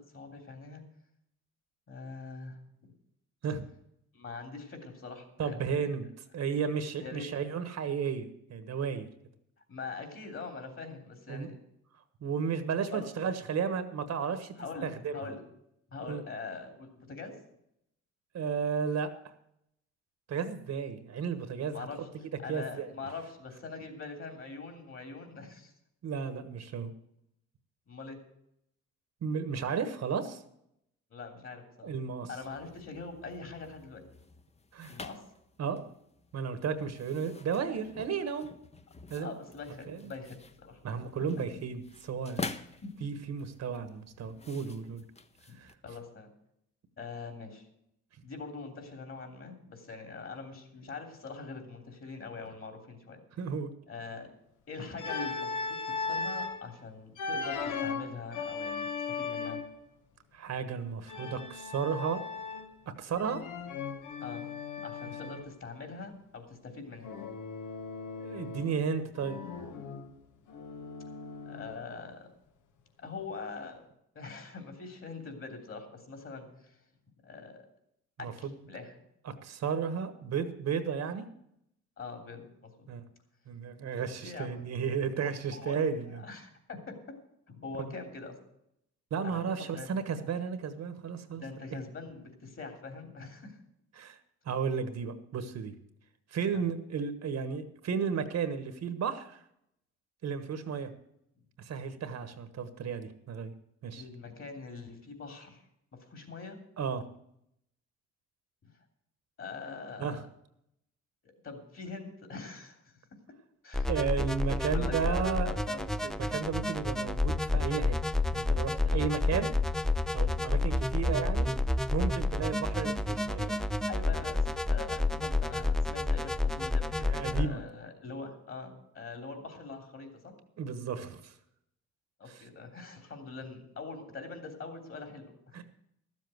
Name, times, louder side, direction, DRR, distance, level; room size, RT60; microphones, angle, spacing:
voice 1, 0.1-0.8 1.9-2.6 4.1-5.8 7.0-7.4 9.7-11.6 12.9-13.2 14.6-15.4 15.9-17.4 21.7-22.1 22.4-25.7 27.9-28.2 31.1-31.9 32.3-34.0 34.9-35.2 39.2-41.0 42.8-42.9 45.5-45.6 45.8-46.3 47.0-47.7 48.2-53.2 53.9-54.3 54.7-59.6 64.2-64.5 64.8-67.1 71.5-72.3 73.0-73.8 74.2-76.8 77.2-77.6 78.2-78.9 82.0-82.9 84.2-84.6 85.5-85.8 86.1-87.0 87.5-88.4 89.2-89.9 91.3-93.6 96.5-96.7 104.0-105.6 105.9-106.6 109.4-110.2 111.4-112.8 113.6-113.9 114.7-115.9 123.4-123.6 123.9-130.3 132.2-135.6, left 4 dB, 45° left, 5 dB, 3.3 m, -43 dB
voice 2, 5.4-6.1 6.3-9.1 11.3-11.5 12.2-14.5 14.8-15.3 16.0-16.2 18.3-19.1 20.3-21.9 22.5-22.9 26.0-26.9 29.2-30.4 31.8-32.3 34.7-34.9 35.6-35.9 36.3-38.5 39.1-39.3 39.9-40.1 40.8-42.6 43.0-45.0 45.6-45.7 53.4-53.7 60.3-62.2 63.0-63.4 68.2-69.4 78.2-78.6 79.2-81.3 82.9-83.0 83.5-86.2 87.8-87.9 89.1-91.4 93.9-94.2 94.4-95.7 96.3-99.4 100.2-100.9 101.6-103.5 103.8-104.0 106.8-107.0 110.0-110.2 113.9-115.5 116.0-118.0 118.3-119.5 120.1-121.6 121.9-123.6 127.0-127.6 130.6-131.3 132.3-132.4 135.5-135.6, right 6 dB, 60° right, 10 dB, 1.4 m, -33 dB
sound 1, 32.4-45.7, left 3 dB, 20° left, 0.8 m, -47 dB
Organ, 55.0-56.6 57.2-59.8 61.1-62.8 63.2-65.5 67.0-68.8 69.2-71.9, left 5 dB, 80° left, 1.4 m, -37 dB
sound 2, 113.7-127.4, left 2 dB, ahead, 0.5 m, -29 dB
13.0 x 7.6 x 7.9 m, 0.76 s
cardioid pair, 90°, 30 cm